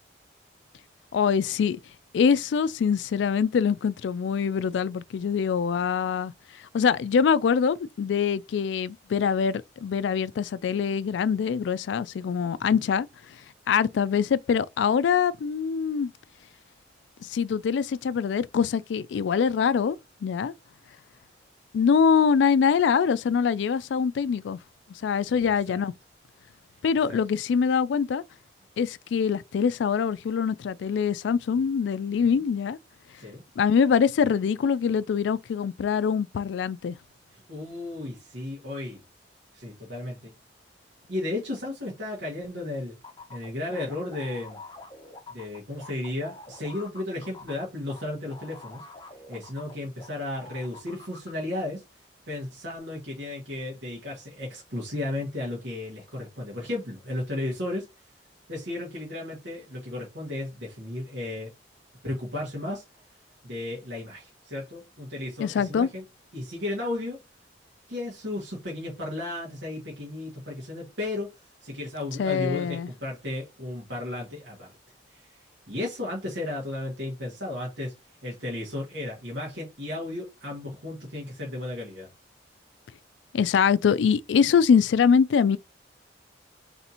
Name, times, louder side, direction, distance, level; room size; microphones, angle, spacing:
voice 1, 1.1-1.8 2.1-6.3 6.7-13.1 13.7-16.1 17.2-20.5 21.7-24.6 25.0-25.9 26.8-28.2 28.8-32.8 33.6-37.0 65.4-65.9 72.2-72.9 83.3-85.6, left 6 dB, 75° left, 0.3 m, -24 dB
voice 2, 25.4-25.8 27.1-27.2 33.2-33.4 37.3-39.0 39.5-40.3 41.1-43.0 43.3-44.6 45.3-48.8 49.3-51.8 52.3-57.9 58.5-61.5 62.0-62.8 63.4-66.0 66.3-67.2 67.9-71.3 71.6-74.7 75.1-75.4 75.7-77.9 78.2-82.1, left 2 dB, 75° right, 1.6 m, -34 dB
sound 1, 43.0-50.1 50.3-51.3, left 3 dB, 25° left, 0.6 m, -46 dB
4.1 x 3.4 x 2.8 m
head